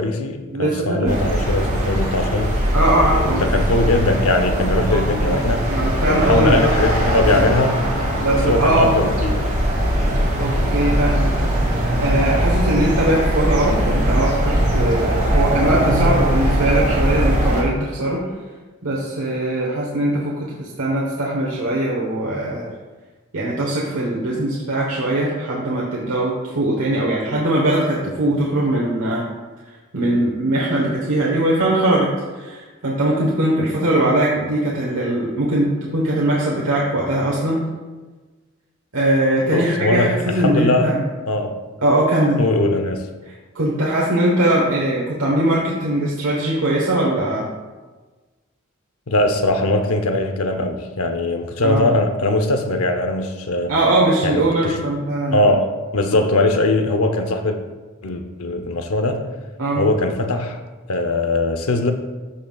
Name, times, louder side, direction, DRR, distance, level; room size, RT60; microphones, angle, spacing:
voice 1, 0.0-2.5 3.3-5.7 6.0-7.9 8.3-9.5 39.5-41.0 41.3-41.6 42.4-43.1 49.1-53.7 54.2-54.8 55.3-57.6 58.0-59.3 59.7-60.6 60.9-61.9, left 2 dB, 90° left, 6 dB, 0.7 m, -20 dB
voice 2, 0.5-1.1 2.7-3.4 4.9-5.4 5.7-6.6 7.3-7.5 8.2-8.9 10.4-11.3 12.0-18.3 18.8-22.7 23.3-29.2 29.9-37.7 38.9-41.1 41.8-42.4 43.5-47.5 51.6-51.8 53.7-55.4 59.6-59.8, right 1 dB, 85° right, -4 dB, 1.2 m, -20 dB
sound 1, 1.1-17.6, equal, 35° right, 1.7 m, -20 dB
12.5 x 5.6 x 2.3 m, 1.3 s
head